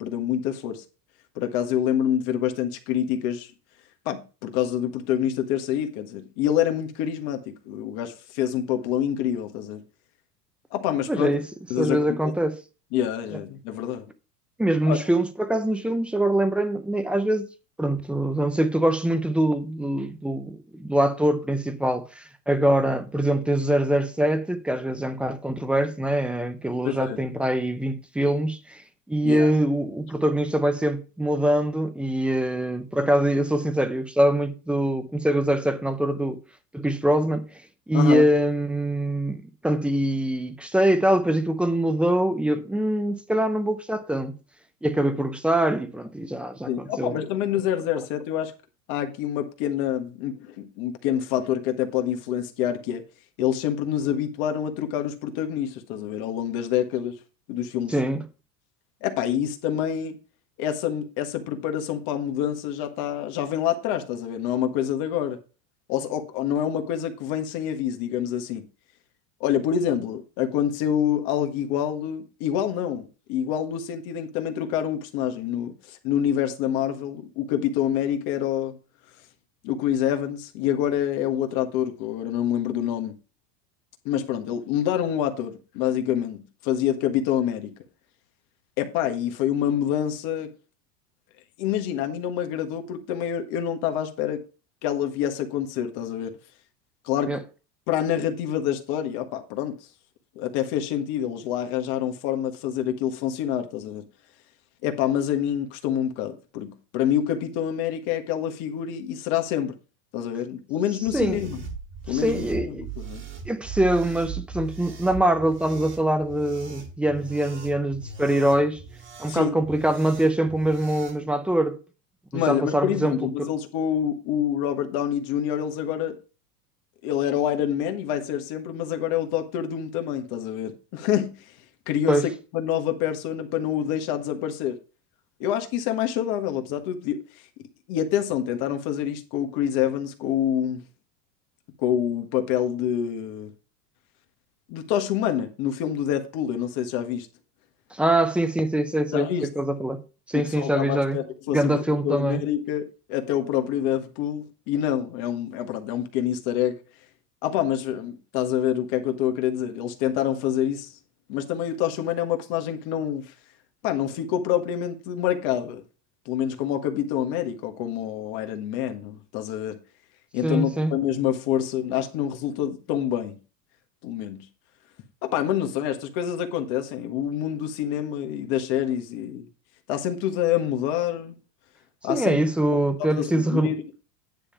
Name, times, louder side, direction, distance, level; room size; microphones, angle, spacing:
voice 1, 0.0-0.8 1.3-3.5 4.0-9.8 10.7-11.3 11.7-12.3 12.9-14.0 14.8-15.0 26.8-27.2 29.2-29.5 37.9-38.2 46.7-48.5 48.9-53.0 53.4-57.1 57.5-57.9 59.0-60.2 60.6-65.4 65.9-68.7 69.4-78.8 79.6-83.1 84.0-87.8 88.8-90.5 91.6-94.4 94.8-96.3 97.0-97.3 97.9-99.7 100.3-104.0 104.8-109.7 110.1-111.6 112.1-113.2 119.3-119.6 122.3-126.2 127.0-131.4 131.9-134.8 135.4-137.2 137.9-140.8 141.8-143.5 144.7-147.3 149.1-149.5 150.3-156.8 157.4-160.9 161.3-163.3 163.8-165.8 166.2-169.8 170.3-173.4 174.0-174.5 175.2-179.5 179.9-181.3 182.0-182.4 183.2-183.8, left 10 dB, 50° left, 1.6 m, -27 dB
voice 2, 11.1-11.5 11.8-12.6 14.6-17.5 17.8-28.8 29.1-36.4 36.7-37.5 37.9-39.4 39.6-44.4 44.8-47.2 57.9-58.2 97.3-97.4 111.1-111.4 112.1-112.9 113.5-118.8 119.2-121.8 122.3-123.5 132.1-132.3 147.9-150.0 150.3-151.2 151.5-152.4 170.4-170.9 182.1-183.7, right 1 dB, 5° right, 0.5 m, -23 dB
sound 1, 111.0-121.2, right 4 dB, 25° right, 1.9 m, -39 dB
10.0 x 3.4 x 7.0 m
supercardioid pair, 125°, 48 cm